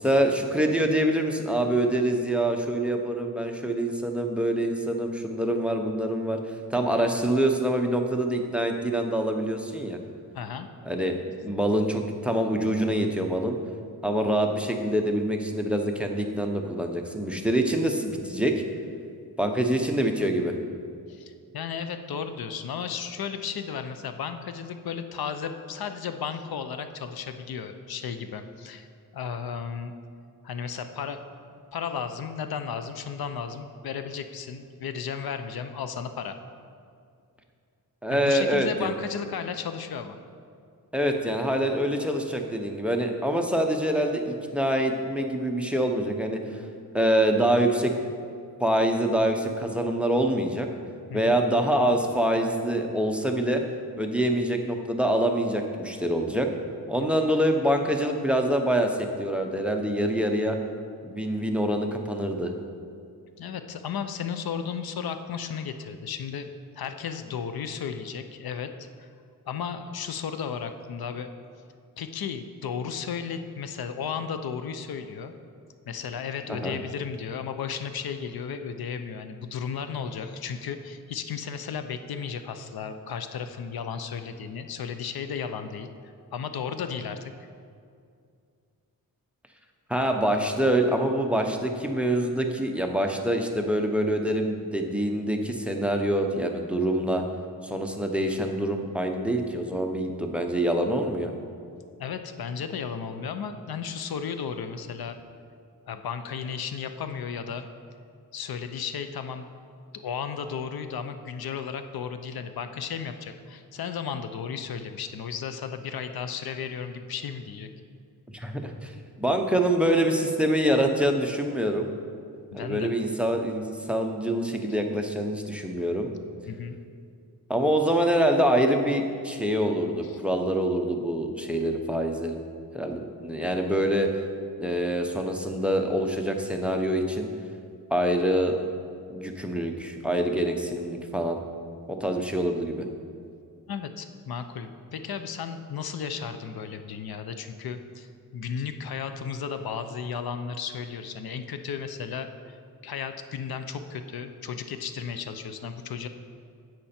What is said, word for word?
Mesela şu krediyi ödeyebilir misin? Abi öderiz ya, şöyle yaparım, ben şöyle insanım, böyle insanım, şunlarım var, bunlarım var. Tam araştırılıyorsun ama bir noktada da ikna ettiğin anda alabiliyorsun ya. Aha. Hani malın çok tamam, ucu ucuna yetiyor malın. Ama rahat bir şekilde edebilmek için de biraz da kendi iknanla kullanacaksın. Müşteri için de bitecek. Bankacı için de bitiyor gibi. Yani evet, doğru diyorsun ama şöyle bir şey de var, mesela bankacılık böyle taze, sadece banka olarak çalışabiliyor şey gibi. Eee, Hani mesela para para lazım, neden lazım, şundan lazım, verebilecek misin? Vereceğim, vermeyeceğim, al sana para. Ee, Yani bu şekilde evet yani. bankacılık hala çalışıyor ama. Evet yani halen öyle çalışacak dediğin gibi. Hani ama sadece herhalde ikna etme gibi bir şey olmayacak. Hani e, daha yüksek faizle daha yüksek kazanımlar olmayacak. Hı hı. Veya daha az faizli olsa bile ödeyemeyecek noktada alamayacak müşteri olacak. Ondan dolayı bankacılık biraz daha bayağı sektörlerde herhalde yarı yarıya win-win oranı kapanırdı. Evet ama senin sorduğun bu soru aklıma şunu getirdi. Şimdi herkes doğruyu söyleyecek, evet. Ama şu soru da var aklımda abi. Peki doğru söyle, mesela o anda doğruyu söylüyor. Mesela evet Aha. ödeyebilirim diyor ama başına bir şey geliyor ve ödeyemiyor. Yani bu durumlar ne olacak? Çünkü hiç kimse mesela beklemeyecek aslında karşı tarafın yalan söylediğini. Söylediği şey de yalan değil. Ama doğru da değil artık. Ha başta öyle ama bu baştaki mevzudaki ya başta işte böyle böyle öderim dediğindeki senaryo yani durumla sonrasında değişen durum aynı değil ki. O zaman bir iddia bence yalan olmuyor. Evet, bence de yalan olmuyor ama hani şu soruyu doğuruyor mesela, e, banka yine işini yapamıyor ya da söylediği şey tamam o anda doğruydu ama güncel olarak doğru değil. Hani banka şey mi yapacak? Sen zamanında doğruyu söylemiştin. O yüzden sana bir ay daha süre veriyorum gibi bir şey mi diyecek? Bankanın böyle bir sistemi yaratacağını düşünmüyorum. Yani Ben de. böyle bir insan, insancıl şekilde yaklaşacağını hiç düşünmüyorum. Hı hı. Ama o zaman herhalde ayrı bir şeyi olurdu, kuralları olurdu bu şeylerin, faizlerin. Herhalde. Yani böyle e, sonrasında oluşacak senaryo için ayrı yükümlülük, ayrı gereksinimlik falan o tarz bir şey olurdu gibi. Evet, makul. Peki abi sen nasıl yaşardın böyle bir dünyada? Çünkü günlük hayatımızda da bazı yalanları söylüyoruz. Hani en kötü mesela hayat gündem çok kötü. Çocuk yetiştirmeye çalışıyorsun. Ha, bu çocuk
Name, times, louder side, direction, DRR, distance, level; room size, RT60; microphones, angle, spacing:
voice 1, 0.0-6.4 6.7-10.0 10.8-11.2 11.4-13.6 14.0-18.5 19.4-20.5 38.0-38.9 40.9-46.4 46.9-47.9 48.6-50.7 51.1-53.6 54.0-56.5 56.9-60.6 61.0-62.5 76.6-76.8 89.9-97.2 97.6-101.3 118.3-118.9 119.2-121.9 122.5-126.1 127.5-132.4 132.7-134.1 134.6-137.3 137.9-138.6 139.1-141.4 141.9-142.8, right 1 dB, 5° right, 4 dB, 0.7 m, -25 dB
voice 2, 10.3-10.7 21.1-28.9 29.1-29.9 30.4-31.2 31.7-36.4 38.1-40.2 51.1-51.4 57.0-57.3 63.4-66.5 66.8-68.7 69.0-69.1 69.5-71.3 72.0-75.3 75.9-85.9 86.3-87.3 102.0-105.2 105.9-107.7 108.3-109.5 110.0-117.7 122.5-122.9 126.5-126.8 130.0-130.2 143.7-148.1 148.3-152.6 152.8-156.1, left 7 dB, 80° left, 9 dB, 0.6 m, -34 dB
10.5 x 7.8 x 4.3 m, 2.3 s
wide cardioid pair, 125°, 36 cm